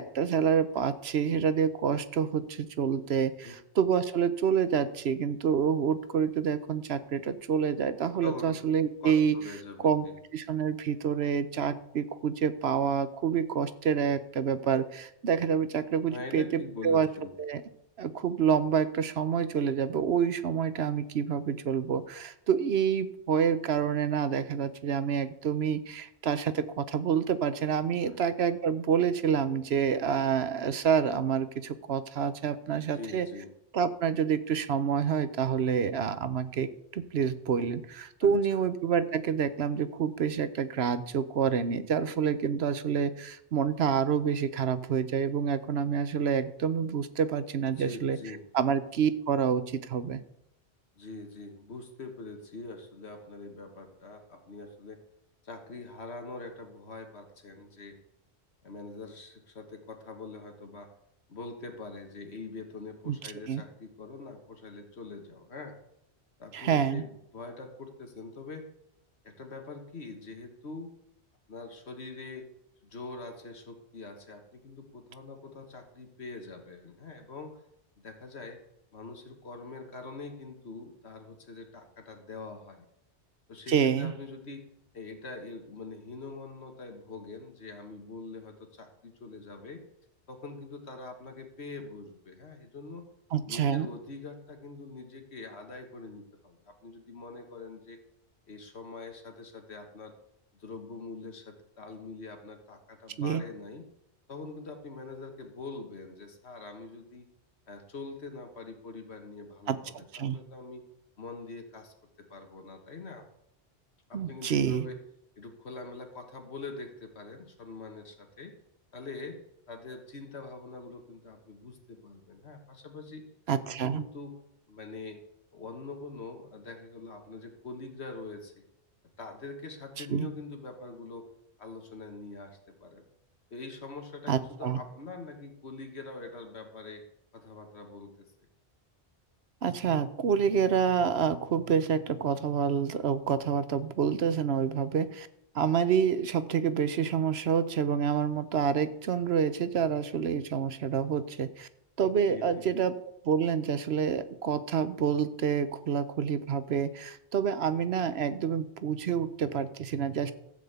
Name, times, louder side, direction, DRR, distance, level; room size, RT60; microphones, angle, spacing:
voice 1, 0.0-9.4 9.8-10.0 10.3-17.1 17.4-17.6 18.0-33.3 33.7-48.2 48.5-50.2 63.1-63.2 63.5-63.6 66.5-67.0 83.7-84.1 93.3-93.9 103.2-103.4 109.7-109.8 110.2-110.4 114.1-114.9 123.5-124.0 130.0-130.3 134.3-134.8 139.6-145.3 145.5-151.7 152.0-152.9 153.2-160.3, right 7 dB, 70° right, 13 dB, 1.0 m, -28 dB
voice 2, 8.2-8.6 9.0-10.2 16.1-17.3 28.0-28.2 32.9-33.5 38.2-38.6 47.7-48.4 51.0-55.0 55.4-58.0 58.6-60.9 61.3-65.8 66.4-68.7 69.2-70.9 71.5-72.5 72.8-77.6 78.0-78.6 78.9-82.9 83.5-84.7 84.9-89.8 90.3-93.1 93.4-98.0 98.5-100.1 100.5-103.8 104.3-107.2 107.7-110.8 111.2-111.9 112.3-113.3 114.1-115.0 115.4-118.5 118.9-119.4 119.7-123.2 123.8-124.4 124.7-125.2 125.5-128.6 129.2-131.3 131.6-133.0 133.5-137.0 137.3-138.3 152.0-152.7, left 3 dB, 70° left, 5 dB, 1.7 m, -44 dB
14.5 x 5.0 x 8.0 m, 0.80 s
omnidirectional pair, 1.1 m